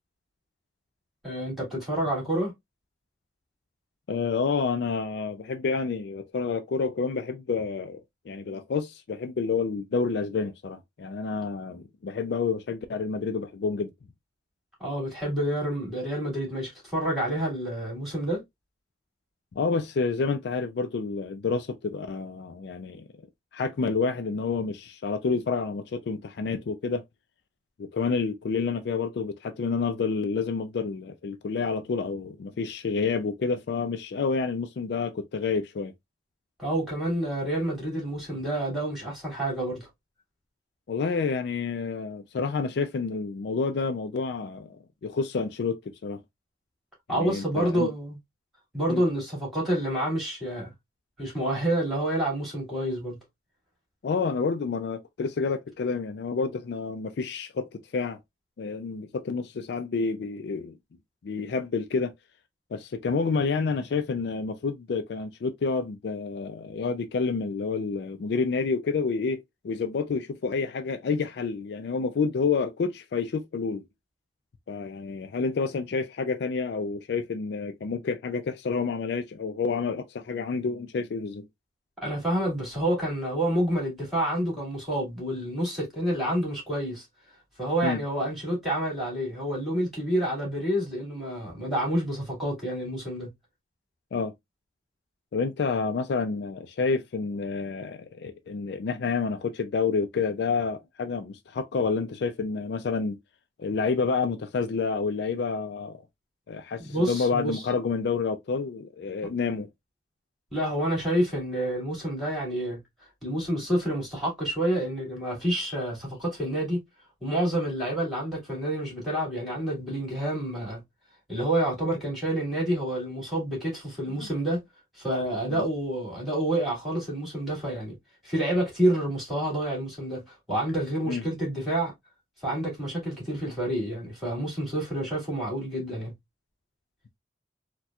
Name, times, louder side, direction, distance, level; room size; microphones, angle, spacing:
voice 1, 1.2-2.5 14.8-18.4 36.6-39.9 47.1-48.2 48.7-50.7 51.2-53.2 82.0-87.0 87.6-93.3 106.8-107.6 110.5-112.8 113.2-116.8 117.2-120.8 121.3-124.6 125.0-127.9 128.2-130.2 130.5-131.9 132.4-136.1, right 1 dB, ahead, 2.3 m, -28 dB
voice 2, 4.1-8.0 8.3-13.9 19.5-23.0 23.5-27.0 27.8-35.9 40.9-45.8 46.0-46.2 47.1-47.9 48.9-49.0 54.0-58.2 58.6-60.8 61.2-62.1 62.7-73.8 74.7-81.5 87.8-88.0 94.1-94.3 95.3-103.2 103.6-106.0 106.5-109.7 124.2-124.3 125.5-125.6 131.1-131.2, left 4 dB, 65° left, 0.4 m, -29 dB
4.2 x 2.2 x 2.3 m
head